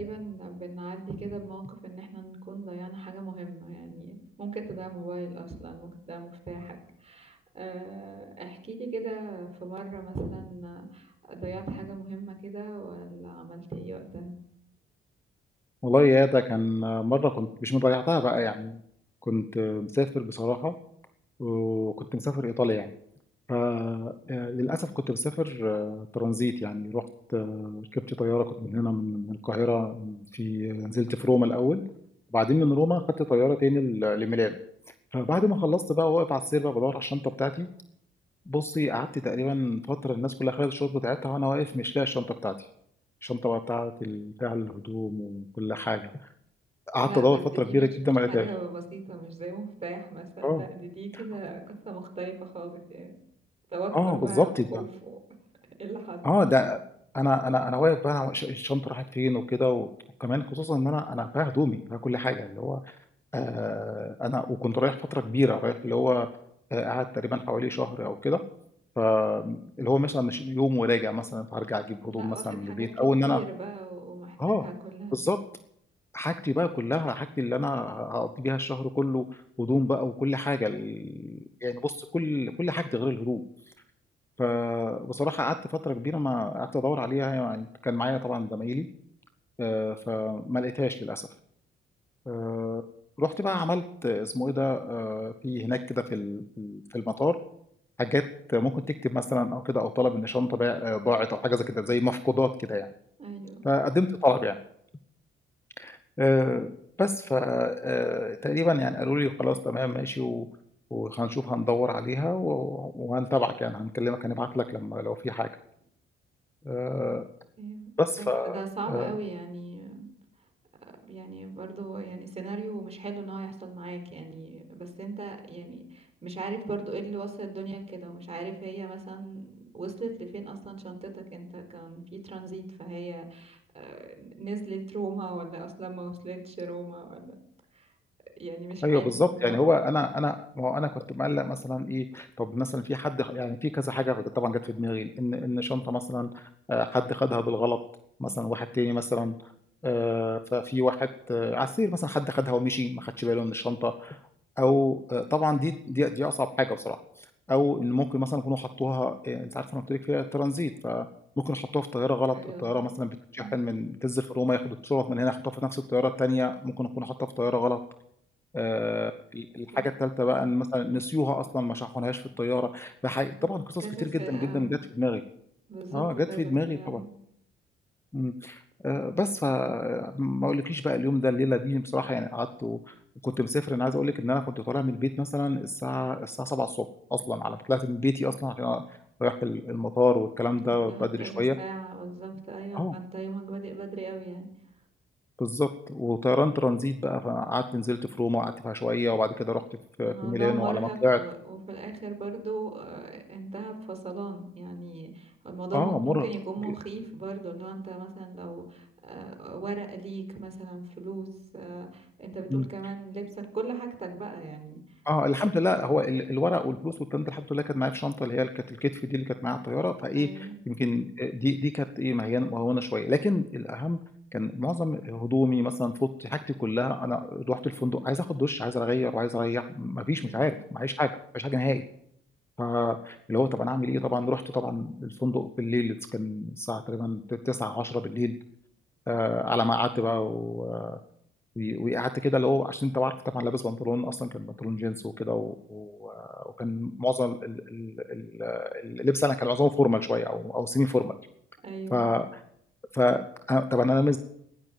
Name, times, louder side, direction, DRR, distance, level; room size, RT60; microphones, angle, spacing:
voice 1, 0.0-14.4 47.0-53.1 53.7-55.2 55.8-56.2 56.6-56.7 72.0-75.2 103.2-103.6 117.6-117.9 118.2-120.1 121.1-137.3 137.7-137.9 138.4-139.6 162.3-162.8 163.4-163.6 169.7-169.9 173.4-173.5 173.8-174.7 175.7-177.1 190.5-194.5 200.0-211.3 211.5-214.8 220.1-220.6 230.1-230.4 251.6-252.1, right 3 dB, 30° right, 6 dB, 4.3 m, -38 dB
voice 2, 15.8-18.8 19.2-20.7 21.4-22.9 23.5-27.0 27.3-31.8 32.3-34.6 35.1-37.7 38.5-42.7 43.2-46.1 46.9-48.5 50.4-50.6 51.1-51.2 53.9-54.8 56.2-56.8 57.1-59.9 60.2-63.0 63.3-66.3 66.7-68.4 69.0-73.4 74.4-74.7 75.1-75.4 76.1-83.4 84.4-88.9 89.6-91.3 92.3-92.8 93.2-97.4 98.0-98.2 98.5-102.9 103.6-104.6 105.8-110.5 110.9-115.5 116.6-117.2 118.0-118.6 118.9-119.1 138.8-147.8 148.2-149.3 149.8-154.2 154.6-161.1 161.4-167.8 168.5-169.7 170.0-175.2 175.9-177.0 178.1-182.9 183.2-186.9 187.1-188.8 189.2-191.6 192.7-192.9 195.4-199.6 200.0-201.2 205.7-206.3 206.7-206.8 212.5-212.7 215.0-224.0 224.3-231.8 232.6-238.3 239.1-241.0 241.6-251.1 251.9-252.4 252.9-253.2 253.5-254.2, left 2 dB, 10° left, 10 dB, 0.9 m, -27 dB
16.0 x 11.0 x 8.0 m, 0.71 s
cardioid pair, 90°, 20 cm